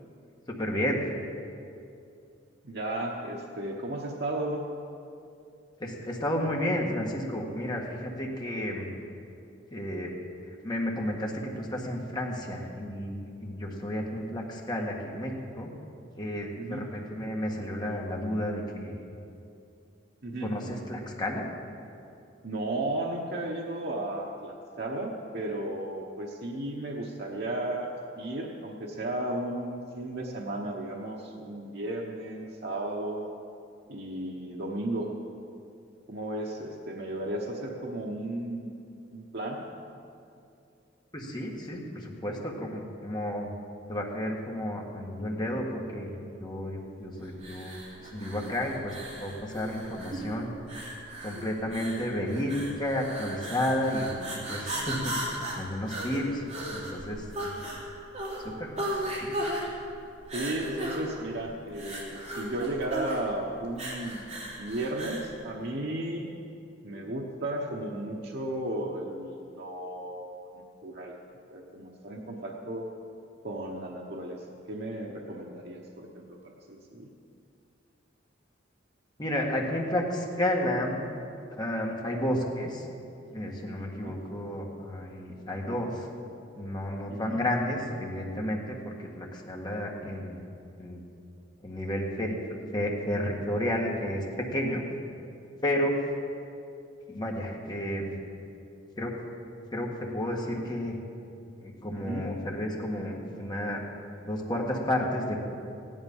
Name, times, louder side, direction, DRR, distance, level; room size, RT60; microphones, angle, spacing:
voice 1, 0.6-1.0 5.8-8.9 9.7-10.1 10.6-15.7 16.2-19.0 20.4-21.5 41.1-43.5 43.9-47.8 48.1-48.9 49.2-50.5 51.2-54.1 54.5-55.1 55.6-56.4 56.7-57.7 58.4-58.7 59.2-59.3 79.2-81.0 81.6-82.9 83.3-86.1 86.6-90.4 90.8-91.0 91.6-92.4 92.7-94.8 95.6-95.9 97.1-98.1 99.0-99.1 99.7-101.0 101.6-103.8 104.2-105.4, left 1 dB, 25° left, -1 dB, 1.7 m, -31 dB
voice 2, 2.6-4.7 16.6-16.9 20.2-20.5 22.4-33.2 33.9-35.1 36.1-38.7 39.1-39.6 60.3-64.3 64.6-66.3 66.8-71.1 71.5-72.9 73.4-77.1 84.0-84.2 87.1-87.4 102.0-102.3, right 1 dB, 60° right, -1 dB, 1.1 m, -34 dB
sound 1, 47.4-65.3, right 1 dB, 40° right, 3.2 m, -36 dB
15.5 x 11.0 x 5.5 m, 2.6 s
head